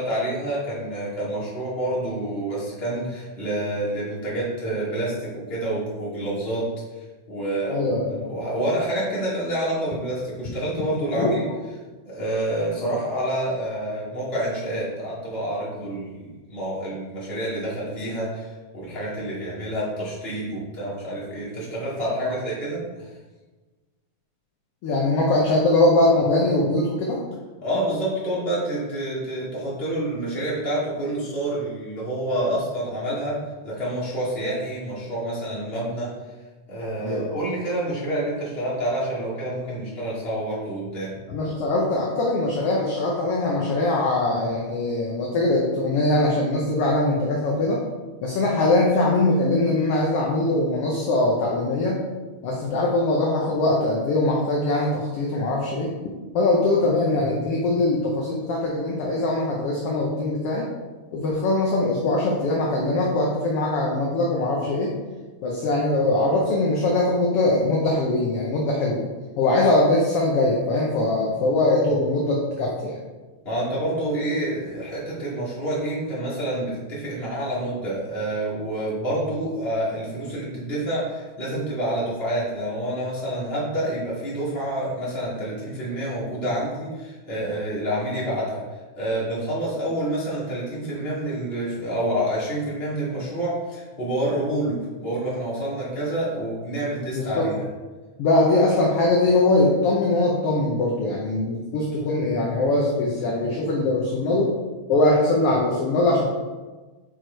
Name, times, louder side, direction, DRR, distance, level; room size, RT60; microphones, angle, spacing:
voice 1, 0.0-6.7 6.9-11.5 12.1-23.1 27.6-36.1 36.7-41.1 73.4-88.6 89.0-97.5, right 1 dB, 20° left, -8 dB, 1.9 m, -28 dB
voice 2, 7.7-8.3 11.1-11.3 22.2-22.3 24.8-27.2 37.0-37.4 41.3-47.8 48.2-52.0 52.4-55.9 56.3-60.7 61.1-64.9 65.4-69.1 69.4-73.0 97.1-97.5 98.2-104.5 104.9-106.2, left 2 dB, 70° left, -2 dB, 1.4 m, -22 dB
6.1 x 4.7 x 4.5 m, 1.3 s
omnidirectional pair, 3.5 m